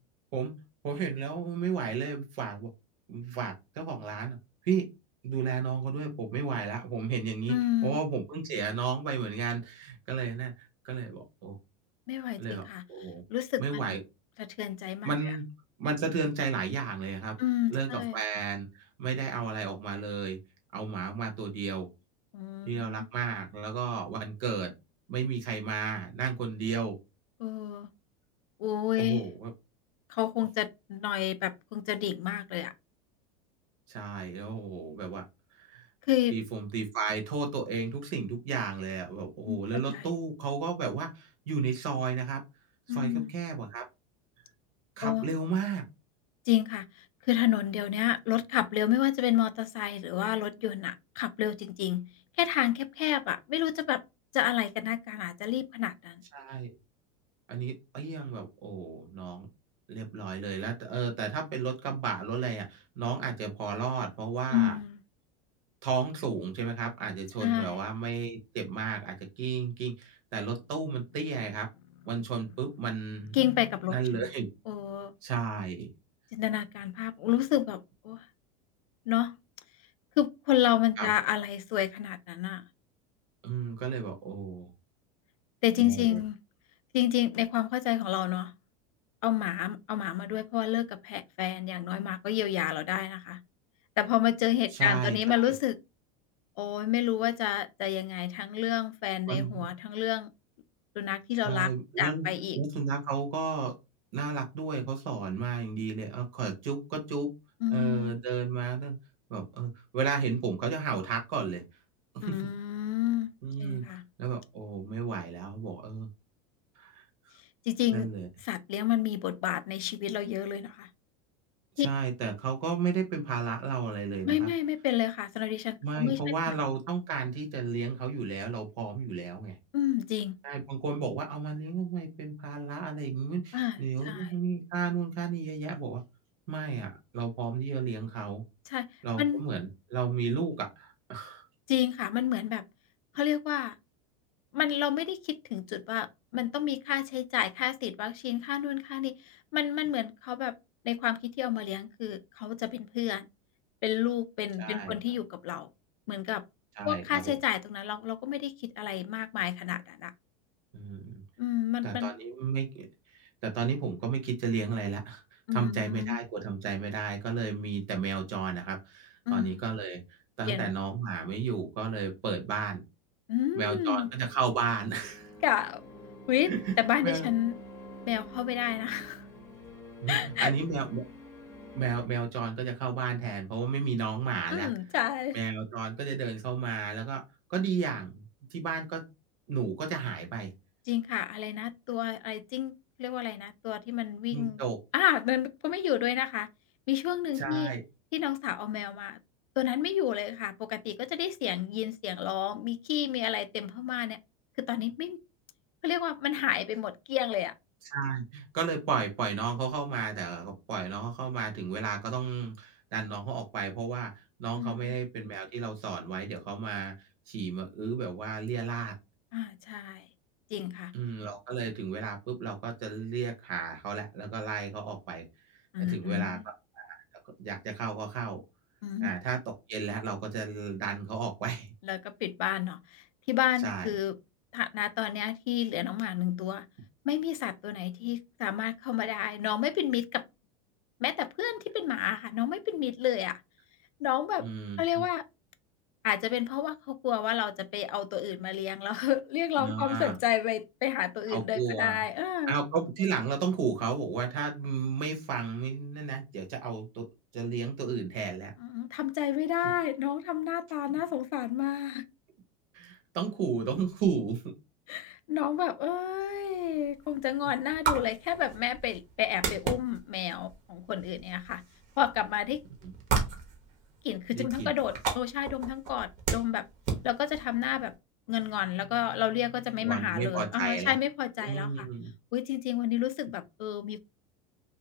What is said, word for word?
ผม ผมเห็นแล้วไม่ไหวเลย ฝากบอก อืม ฝากเจ้าของร้านอะ "พี่ดูแลน้องเขาด้วย ผมไม่ไหวแล้ว" ผมเห็นอย่างงอีื้ เพราะว่าม ผมเพิ่งเสียน้องไปเหมือนกัน ก็เลยนั่น ก็เลยบอก โอ้ ไม่ไหวก็เลยแบบ จริงค่ะ โอ้โฮ รู้สึกมันไม่ไหว สะเทือนใจมากมัน เลยอะ มันสะเทือนใจหลายอย่างเลยอะครับ อืม เลิใชกกับแฟ่ น ไม่ได้เอาอะไรออกมาเลย เอาหมามาตัวเดียว อืที่เรารักม มาก แล้วก็วันเกิดไม่มีใครมา นั่งคนเดียว เออ อุ๊ย โอ้โฮ แบบ เขาคงจะนอยแบบ คงจะดิ่งมากเลยอะ ใช่ แล้ว โอ้โฮ แบบว่า คือ ตีฟงตีไฟ โทษตัวเองทุกสิ่งทุกอย่างเลยอะ แบบ โอ้โฮ อืม แเขล้้าวรใถตู้จ เขาก็แบบว่าอยู่ในซอยนะครับ ซอยอืม แคบ ๆ อะครับ ขับเร็วมาก จริงค่ะ คือถนนเดี๋ยวเนี้ยรถขับเร็ว ไม่ว่าจะเป็นมอเตอร์ไซค์ หรือว่ารถยนต์น่ะ ขับเร็วจริง ๆ แค่ทางแคบ ๆ อะ ไม่รู้จะแบบ จะอะไรกันนักกันหนา จะรีบขนาดนั้น ใช่ อันนี้ก็ยังแบบ โอ้โฮ น้องเรียบร้อยเลย แล้ว ต เออ แต่ถ้าเป็นรถกระบะ รถอะไรอะ น้องอาจจะพอรอด เพราะว่า อืม ท้องสูง ใช่ไหมครับ อาจจะใชชนแบบ่ ว่าไม่เจ็บมาก อาจจะกลิ้ง ๆ แต่รถตู้มันเตี้ยไงครับ มันชนปุ๊บ มัน กลิ้งไปกับรนถ ั่น ใช่ไเลหม? ย เออ ใช่ จินตนาการภาพ รู้สึกแบบ โอ๊ย เนาะ คือคนเรามันจคระับ อะไรซวยขนาดนั้นน่ะ อืม ก็เลยแบบ โอ้ แต่โอจ้ริง โฮ ๆ จริง ๆ ในความเข้าใจของเราเนาะ เอาหมา เอาหมามาด้วยเพราะว่าเลิกกับแพะ แฟน อย่างน้อยหมาก็เยียวยาเราได้นะคะ แต่พอมาเจอเหตุใชการณ์ตัวนี้่ ๆ มันรู้สึก โอ๊ย ไม่รู้ว่าจะ จะยังไง ทั้งเรื่องแฟนมในัน หัว ทั้งเรื่องสุนัขที่เใรชา่ รักจแล้ากว ไปอีแลก ้วสุนัขเขาก็น่ารักด้วย เขาสอนมาอย่างดีเลย เออ ขอจุ๊บก็จุ๊บ อืเออ ม เดินมาก็แบบ เออ เวลาเห็นผมเขาจะเห่าทักก่อนเลย อืม อืม จริงค่ะ แล้วแบบ โอ้ ไม่ไหวแล้วบอก เออ จริง นั่นเลย ๆ สัตว์เลี้ยงมันมีบทบาทในชีวิตเราเยอะเลยนะคะ ทใีช่ ่ แต่เขาก็ไม่ได้เป็นภาระเราอะไรเลยไมน่ ะครับ ๆ ไม่เป็นเลยค่ะ สำหรับดิฉันไเขม่ าไม่เพรใาชะ่ว่าภาเรระ าต้องการที่จะเลี้ยงเขาอยู่แล้ว เราพร้อมอยู่แล้วไง อืม จริง ใช่ บางคนบอกว่า "เอามาเลี้ยงทำไมเป็นภาระ อะไรอย่างงี้ อา เดี๋ยวใชนู่ นนี่ ค่านู่นค่านี่เยอะแยะ" บอกว่า "ไม่อะ เราพร้อมที่จะเลี้ยงเขา ใช่ เรามัน ก็เหมือนเรามีลูกอะ" จริงค่ะ มันเหมือนแบบ เขาเรียกว่า มัน เราไม่ได้คิดถึงจุดว่า มันต้องมีค่าใช้จ่าย ค่าฉีดวัคซีน ค่านู่นค่านี่ มัน มันเหมือนเขาแบบ ในความคิดที่เอามาเลี้ยง คือเขาจะเป็นเพื่อน เป็นลูก เป็น ใช่เป็นคนทคี่รับ อยู่กับเรา เหมือนกับใช่พวกคค่ราับใชผ้จม จ่ายตรงนั้น เรา เราก็ไม่ได้คิดอะไรมากมายขนาดนั้นน่ะ อืม อืม มัน มัน แต่ตอนนี้ไม่ แต่ตอนนี้ผมก็ไม่คิดจะเลี้ยงอะไรแล้ว อืทำใจไม่ได้ ม กลัวทำใจไม่ได้ ก็เลยมีแต่แมวจรอะครับ อืม ตอนนี้ก็เลย ตัเป้ลีง่ยน แต่น้องหมาไม่อยู่ ก็เลยเปิดบ้าน อืแมวจรม ก็จะเข้าบ้าน ค่ะ อุ๊ย แต่บ้านดิฉันแมว แมวเข้าไม่ได้นะ อือ อันนี้แมว ม แมว แมวจรก็จะเข้าบ้านแทน เพราะว่าไม่มีน้องหมาแล้ว อืม ใชแม่ วจรก็จะเดินเข้ามา แล้วก็ ก็ดีอย่างที่บ้านก็ หนูก็จะหายไป จริงค่ะ อะไรนะ ตัวอะไรจิ้ง เรียกว่าอะไรนะ ตัวที่มันวิจ่ิง งจก อา มันก็ไม่อยู่ด้วยนะคะ มีช่วงหนึ่งใชที่ ่ ที่น้องสาวเอาแมวมา ตัวนั้นไม่อยู่เลยค่ะ ปกติก็จะได้เสียง ยินเสียงร้อง มีขี้มีอะไรเต็มผ้าม่านเนี่ย คือตอนนี้ไม่ เขาเรียกว่ามันหายไปหมดเกลี้ยงเลยอะ ใช่ ก็เลยปล่อย ปล่อยน้องเขาเข้ามา แต่ปล่อยน้องเขาเข้ามา ถึงเวลาก็ต้องดันน้องเขาออกไป เพราะว่าน้องเขาไม่ได้อืม เป็นแมวที่เราสอนไว้ เดี๋ยวเขามาฉี่มาอื้อแบบว่าเรี่ยราด อา ใช่ จริงค่ะ อืม เราก็เลยถึงเวลาปุ๊บ เราก็จะเรียกหาเขาแล้ว แล้วก็ไล่เขาออกไป อืแต่ถึงเวลาก็ ม อา แล้วก็อยากจะเข้าก็เข้า อา อืม ถ้าตกเย็นแล้วเราก็จะ ล ดันเขาออก ไป แล้วก็ปิดบ้านเนาะ ที่บ้านใชคื่ อ ถ ณ ตอนเนี้ยที่เหลือน้องหมา หนึ่ง ตัว ไม่มีสัตว์ตัวไหนที่สามารถเข้ามาได้ น้องไม่เป็นมิตรกับแม้แต่เพื่อนที่เป็นหมาอะค่ะ น้องไม่เป็นมิตรเลยอะ น้องแบอืบ เขาเรียกว่ม า อาจจะเป็นเพราะว่าเขากลัวว่าเราจะไปเอาตัวอื่นมาเลี้ยง แล้ว เรียกร้องความสนใจไป ไปหาตัวอเืข่นด้วยกากลั็ว ได้ เออ อ้าว ก็ทีหลังเราต้องขู่เขาบอกว่า "ถ้า อืม ไม่ฟัง ไม่นั่นนะ เดี๋ยวจะเอาตัว จะเลี้ยงตัวอื่นแทนแล้ว" อืม ทำใจไม่ได้ น้องทำหน้าตาน่าสงสารมาก ต้องขู่ ต้องขู่ น้องแบบ เอ๊ย คงจะงอนน่าดูเลย แค่แบบแม่ไป ไปแอบไปอุ้มแมวของคนอื่นเนี่ยค่ะ พอกลับมาได้ อือฮึ กลิ่น คือไจด้ึงทั้กลิง่น กระโดด เออ ใช่ ดมทั้งกอด ดมแบบ แล้วก็จะทำหน้าแบบงอน ๆ แล้วก็เราเรียกก็จะไม่งอน มาหาเลย ไม่พอเใออ จใช่ ไม่พอใจอืแล้วค่ะ ม อุ๊ย จริง ๆ วันนี้รู้สึกแบบ เออ มี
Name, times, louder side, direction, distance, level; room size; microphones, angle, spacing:
voice 1, 0.8-2.7 3.1-4.4 4.6-4.9 5.2-7.5 7.8-11.6 12.4-12.6 12.9-13.2 13.6-14.0 15.0-15.5 15.8-17.4 17.7-20.4 20.7-21.9 22.7-24.7 25.1-27.0 29.0-29.5 33.9-35.2 35.6-35.9 36.3-42.4 42.9-43.8 45.0-45.8 56.3-56.7 57.5-59.5 59.9-64.8 65.8-71.7 72.0-73.4 73.9-74.5 75.2-75.9 81.0-81.1 83.4-84.7 85.8-86.2 94.8-95.4 99.3-99.7 101.4-103.8 104.1-107.3 107.7-109.0 109.3-111.6 112.1-112.2 113.4-116.1 116.8-117.0 117.9-118.3 121.8-124.5 125.8-129.6 130.4-136.0 136.5-138.4 139.0-141.5 154.6-155.0 156.8-157.3 160.7-161.2 161.8-162.8 163.1-170.0 170.4-172.8 173.6-175.3 176.5-176.7 177.0-177.3 180.0-181.0 181.7-184.7 185.3-187.2 187.5-188.2 188.5-189.0 189.5-190.5 194.3-194.8 197.4-197.8 207.9-216.9 217.3-218.9 220.9-225.2 225.8-226.4 226.7-227.0 227.4-228.4 229.0-229.4 229.7-231.7 233.6-233.9 244.4-245.0 249.6-250.2 251.3-252.0 252.5-257.1 257.3-258.5 262.7-264.4 274.3-274.7 279.8-280.9 281.4-282.1, right 6 dB, 70° right, 1.1 m, -33 dB
voice 2, 7.5-8.0 12.1-12.8 13.3-14.0 14.4-15.1 17.4-18.2 22.3-23.1 27.4-27.9 28.6-29.3 30.1-32.7 36.1-36.3 39.5-40.1 42.9-43.3 45.0-45.3 46.5-52.1 52.4-54.0 54.3-56.2 64.5-65.0 67.4-67.8 73.3-74.3 74.7-75.1 76.3-78.3 79.1-79.4 80.2-82.6 85.6-86.4 86.9-88.5 89.2-93.4 94.0-95.8 96.6-100.3 101.0-101.7 102.0-102.6 107.6-108.1 112.2-113.3 113.6-114.0 117.7-118.1 118.4-120.9 121.8-121.9 124.2-126.2 126.5-126.6 129.7-130.4 133.5-134.3 138.7-138.9 139.2-139.4 141.7-142.6 143.1-143.7 144.5-150.5 150.8-153.3 153.8-155.7 156.1-156.4 156.8-160.1 161.4-162.1 165.5-166.2 169.3-169.6 170.5-170.7 173.3-174.1 175.4-175.8 176.3-176.5 176.8-177.5 178.1-179.2 180.1-180.5 184.5-185.4 190.9-194.6 194.9-196.5 196.9-197.7 198.1-199.2 199.6-204.2 204.6-205.2 205.8-207.5 214.6-214.9 219.3-220.0 220.5-220.9 225.7-226.4 228.8-229.1 231.8-234.1 234.5-236.6 237.1-240.2 241.0-243.4 244.0-244.5 244.8-245.2 246.0-252.5 258.6-262.0 264.9-271.6 272.0-272.6 274.0-276.7 277.0-277.9 278.3-281.9 282.3-284.0, left 13 dB, 90° left, 0.4 m, -30 dB
sound 1, 173.9-182.1, left 1 dB, 15° left, 0.8 m, -48 dB
sound 2, 266.2-277.9, right 5 dB, 45° right, 0.9 m, -36 dB
2.7 x 2.5 x 2.8 m
supercardioid pair, 145°, 18 cm